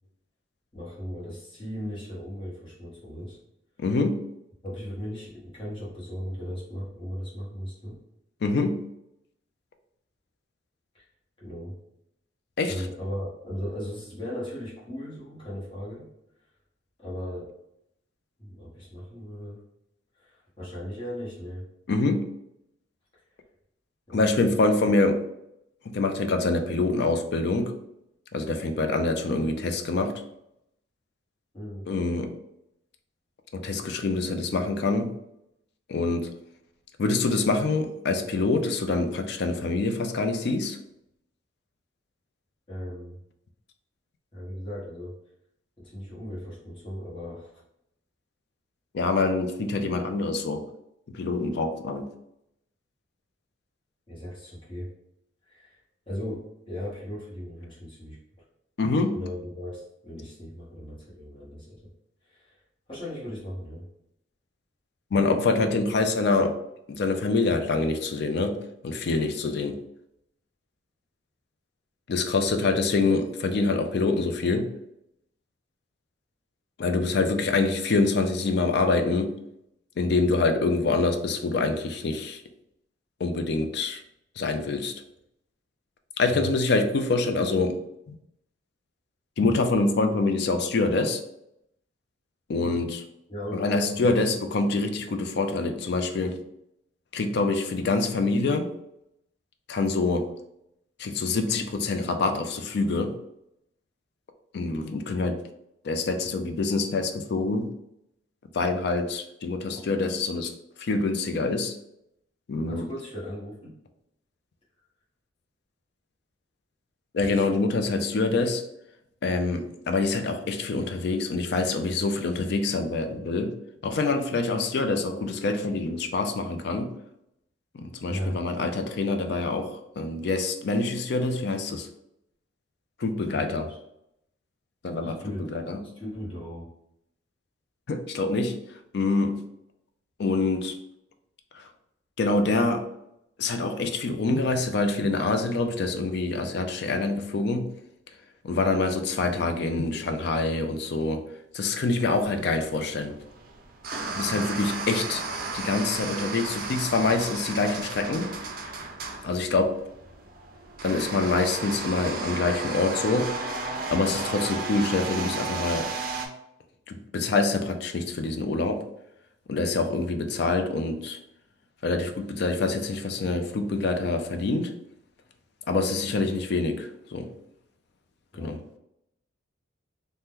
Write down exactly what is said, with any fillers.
machen, weil das ziemliche Umweltverschmutzung ist. Mhm. Aber ich würde mir nicht keinen Job besorgen, der das macht, wo man das machen müsste. Mhm. Genau. Echt? Ähm, aber, also, also es wäre natürlich cool, so, keine Frage. Aber ob ich es machen würde, wahrscheinlich eher nicht, ne. Mhm. Zum Beispiel ein Freund von mir, der macht ja gerade seine Pilotenausbildung. Also der fängt bald an, der hat schon irgendwie Tests gemacht. Mhm. Und Tests geschrieben, dass er das machen kann. Und würdest du das machen als Pilot, dass du dann praktisch deine Familie fast gar nicht siehst? Ähm, ja, wie gesagt, also eine ziemliche Umweltverschmutzung, aber. Ja, weil dann fliegt halt jemand anderes so. Die Piloten braucht man. Ich sag's okay. Also, ja, Pilot verdienen halt schon ziemlich gut. Mhm. Genau, du sagst, wenn ich es nicht mache, dann macht es halt jemand anders. Also, wahrscheinlich würde ich es machen, ja. Man opfert halt den Preis, seiner, seiner Familie halt lange nicht zu sehen, ne? Und viel nicht zu sehen. Das kostet halt, deswegen verdienen halt auch Piloten so viel. Weil du bist halt wirklich eigentlich vierundzwanzig sieben am Arbeiten, indem du halt irgendwo anders bist, wo du eigentlich nicht unbedingt sein willst. Ich kann es mir sicherlich gut vorstellen, also die Mutter von einem Freund von mir ist ja auch Stewardess. Und ja, okay. Einer Stewardess bekommt die richtig gute Vorteile. Zum Beispiel kriegt, glaube ich, für die ganze Familie, kann so, kriegt so siebzig Prozent Rabatt auf so Flüge. Und können halt, der ist letztes irgendwie Business Class geflogen, weil halt die Mutter Stewardess ist und es viel günstiger ist. Also kurz, ich werde angerufen. Ja, genau, die Mutter ist halt Stewardess, ähm, aber die ist halt auch echt viel unterwegs und ich weiß nicht, ob ich so viel unterwegs sein werden will. Auch wenn dann vielleicht auch Stewardess auch gutes Geld verdient und es Spaß machen kann. Und zum Beispiel ja. War mein alter Trainer, der war ja auch, ähm, wie heißt männliche Stewardess, wie heißt das? Flugbegleiter. Dann war er Flugbegleiter. Ich glaube nicht. Und genau, der ist halt auch echt viel rumgereist, der war halt viel in Asien, glaube ich, der ist irgendwie asiatische Airline geflogen und war dann mal so zwei Tage in Shanghai und so. Das könnte ich mir auch halt geil vorstellen. Du bist halt wirklich echt die ganze Zeit unterwegs. Du fliegst zwar meistens die gleichen Strecken, also ich glaube, dann ist man meistens immer am gleichen Ort so, aber es ist trotzdem cool, stell dir vor, du bist einfach mal, du bezahlst ja praktisch nichts für diesen Urlaub und der ist ja auch irgendwie bezahlt und relativ gut bezahlt. Ich weiß jetzt nicht, was ein Flugbegleiter verdient, aber es ist sicherlich nicht wenig. So, genau.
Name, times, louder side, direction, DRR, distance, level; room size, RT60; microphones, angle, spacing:
voice 1, 0.7-3.4 4.6-8.0 10.9-11.0 11.4-11.7 12.7-16.0 17.0-17.5 18.4-19.6 20.2-21.7 24.1-24.3 31.5-31.9 42.7-43.2 44.3-45.2 45.8-47.6 54.1-54.9 55.4-55.8 56.1-58.2 59.1-61.8 62.3-62.6 62.9-63.9 72.4-72.6 86.3-86.5 92.6-92.9 93.3-94.2 112.7-113.7 128.1-128.4 133.3-133.8 135.0-135.5 135.9-136.7 178.3-178.8, equal, 25° left, -8 dB, 1.1 m, -37 dB
voice 2, 3.8-4.3 8.4-8.9 12.6-12.9 21.9-22.3 24.1-25.2 25.9-27.7 28.3-30.2 31.9-32.3 33.5-35.1 35.9-36.3 37.0-40.8 48.9-50.6 51.1-52.1 58.8-59.2 65.1-66.6 66.9-69.8 72.1-74.7 76.8-79.4 80.0-82.4 83.2-84.0 84.4-84.9 86.2-87.8 88.1-88.2 89.4-91.2 92.5-93.0 93.5-96.4 97.1-98.7 99.7-100.3 101.0-103.2 104.5-105.4 105.8-107.7 108.5-110.5 110.8-111.8 112.5-112.9 117.1-118.6 119.2-123.6 123.8-126.9 127.7-131.9 133.0-133.7 134.8-135.8 137.9-138.6 138.9-139.4 140.2-140.8 141.5-141.7 142.2-142.9 143.4-147.7 148.4-151.2 151.5-153.1 154.2-155.2 155.5-158.8 159.2-159.8 160.8-163.3 163.9-165.9 166.9-168.8 169.5-171.2 171.8-174.7 175.7-177.3 178.4-178.6, left 3 dB, 55° left, 6 dB, 0.4 m, -26 dB
sound 1, 152.2-166.3, right 3 dB, 45° right, 0.4 m, -34 dB
2.9 x 2.1 x 3.5 m, 0.80 s
head